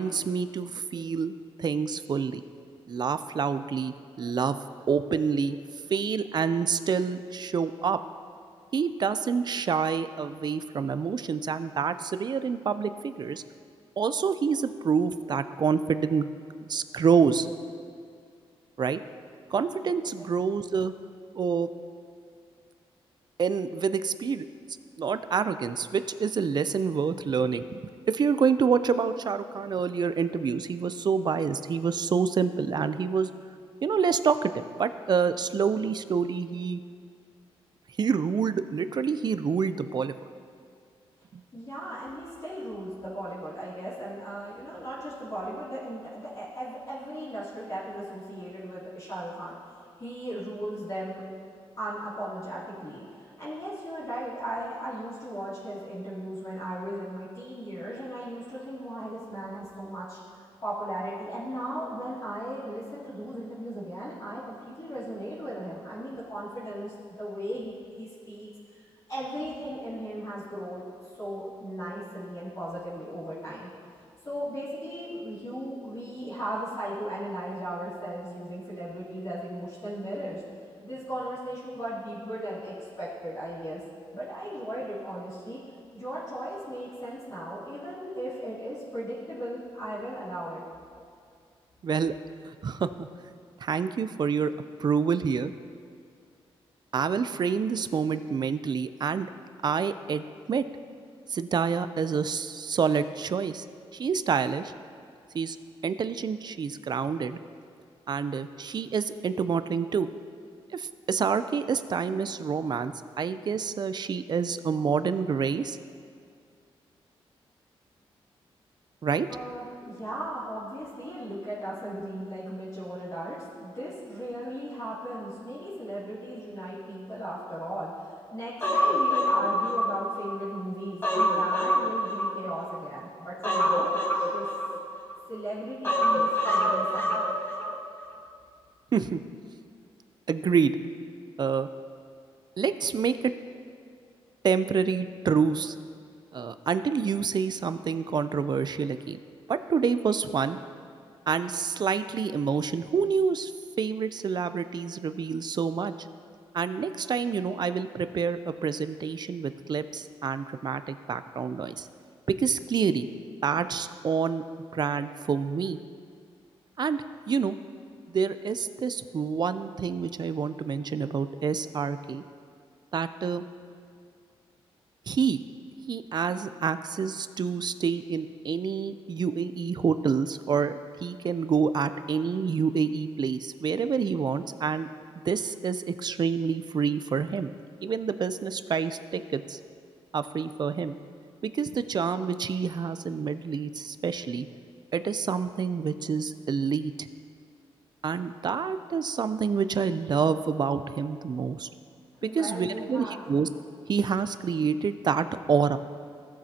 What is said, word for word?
reminds me to feel things fully, laugh loudly, love openly, fail and still show up. He doesn't shy away from emotions, and that's rare in public figures. Also, he's a proof that confidence grows, right? Confidence grows uh, uh, in with experience, not arrogance, which is a lesson worth learning. If you're going to watch about Shah Rukh Khan earlier interviews, he was so biased, he was so simple, and he was, you know, less talkative. But uh, slowly, slowly, he he ruled. Literally, he ruled the Bollywood. Yeah, and he still rules the Bollywood, I guess, and uh, you know, not just the Bollywood, the, int- the e- ev- every industry that is associated with Shah Rukh Khan, he rules them unapologetically. And yes, you are right. I, I used to watch his interviews when I was in my teen years, and I used to think why this man has so much popularity. And now, when I listen to those interviews again, I completely resonate with him. I mean, the confidence, the way he, he speaks, everything in him has grown so nicely and positively over time. So basically, you we have psychoanalyzed ourselves using celebrities as emotional mirrors. This conversation got deeper than expected, I guess, but I enjoyed it honestly. Your choice makes sense now, even if it is predictable. I will allow it. Well, thank you for your approval here. I will frame this moment mentally, and I admit Siddhaya is a solid choice. She is stylish, she's intelligent, she's grounded, and uh, she is into modeling too. If S R K is timeless romance, I guess uh, she is a modern grace, right? Uh, yeah, obviously, look at us agreeing like mature adults. This rarely happens. Maybe celebrities unite people after all. Next time we will argue about favorite movies, and that will bring chaos again. But for now, this celebrity piece is reset. Agreed. Uh, let's make a temporary truce uh, until you say something controversial again. But today was fun and slightly emotion. Who knew favorite celebrities reveal so much? And next time, you know, I will prepare a presentation with clips and dramatic background noise because clearly that's on brand for me. And you know, there is this one thing which I want to mention about S R K that uh, he he has access to stay in any U A E hotels, or he can go at any U A E place wherever he wants, and this is extremely free for him. Even the business price tickets are free for him because the charm which he has in Middle East especially, it is something which is elite, and that is something which I love about him the most because Right, wherever he yeah. goes he has created that aura.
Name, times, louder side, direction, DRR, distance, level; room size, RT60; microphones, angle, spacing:
voice 1, 0.0-2.4 2.9-4.6 4.9-5.6 5.9-8.0 8.7-13.4 14.0-16.3 16.6-17.5 18.8-19.0 19.5-20.9 21.3-21.7 23.4-24.5 25.0-27.8 28.1-33.3 33.8-36.8 38.0-40.2 41.3-41.4 91.8-92.1 92.4-92.9 93.6-94.5 94.8-95.5 96.9-99.3 99.6-100.6 101.3-103.7 103.9-104.7 105.3-105.6 105.8-107.4 108.1-110.1 110.7-115.8 119.0-119.3 138.9-139.2 140.3-140.7 141.4-141.7 142.6-143.3 144.4-145.7 146.3-149.2 149.5-150.6 151.3-153.5 153.8-156.1 156.5-161.9 162.4-163.1 163.4-164.4 164.7-165.8 166.8-167.6 168.1-172.2 172.9-173.4 175.1-175.4 175.9-184.9 185.2-187.5 187.8-189.6 190.1-191.0 191.4-194.5 194.9-197.1 198.0-201.7 202.2-203.5 203.9-205.8, right 6 dB, 45° right, 12 dB, 0.4 m, -27 dB
voice 2, 41.5-49.6 50.0-51.2 51.8-60.2 60.6-73.8 74.2-80.4 80.8-83.8 84.1-85.6 85.9-90.6 119.3-134.5 135.3-137.2 202.2-203.2, right 1 dB, 35° left, -10 dB, 2.6 m, -37 dB
Human voice, 128.6-130.4 130.8-132.8 133.4-135.2 135.8-137.8 138.1-138.2, equal, 20° left, 1.4 m, -26 dB
16.0 x 7.4 x 2.8 m, 2.3 s
cardioid pair, 105°, 10 cm